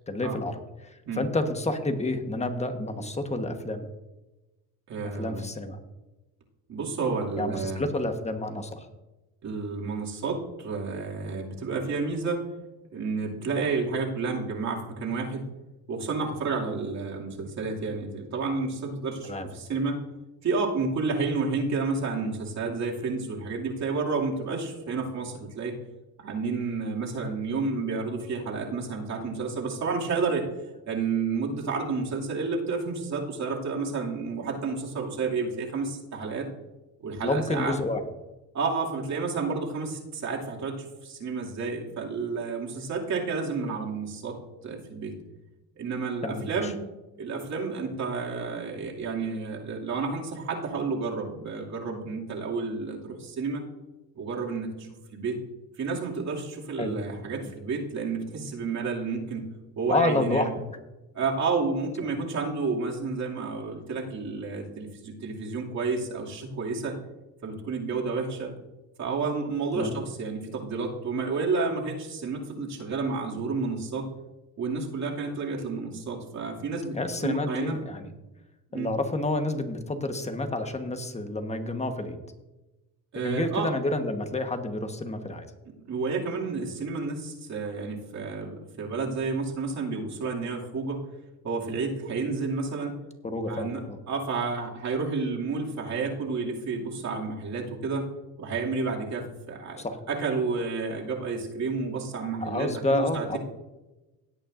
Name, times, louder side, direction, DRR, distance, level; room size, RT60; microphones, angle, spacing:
voice 1, 0.1-3.8 5.1-5.8 7.4-8.9 19.2-19.5 37.2-38.0 46.2-46.7 56.8-56.9 57.4-57.5 59.9-60.5 69.7-69.9 76.9-78.1 78.7-82.2 83.2-85.5 93.2-94.0 99.8-100.0 102.4-103.4, left 2 dB, 20° left, 7 dB, 1.3 m, -29 dB
voice 2, 4.9-5.4 6.7-7.8 9.4-12.4 12.9-15.4 15.9-20.0 20.4-25.8 26.2-30.5 30.9-36.5 37.0-37.7 38.5-44.4 44.6-45.1 45.8-46.7 47.2-53.6 54.1-55.4 55.8-59.4 59.8-60.5 61.1-66.9 67.4-68.5 69.0-74.1 74.6-77.8 78.7-78.9 83.1-83.7 85.9-91.0 91.4-92.9 93.5-98.1 98.4-103.4, right 4 dB, 50° right, -1 dB, 2.5 m, -30 dB
17.5 x 8.6 x 2.6 m, 1.1 s
cardioid pair, 100°, 37 cm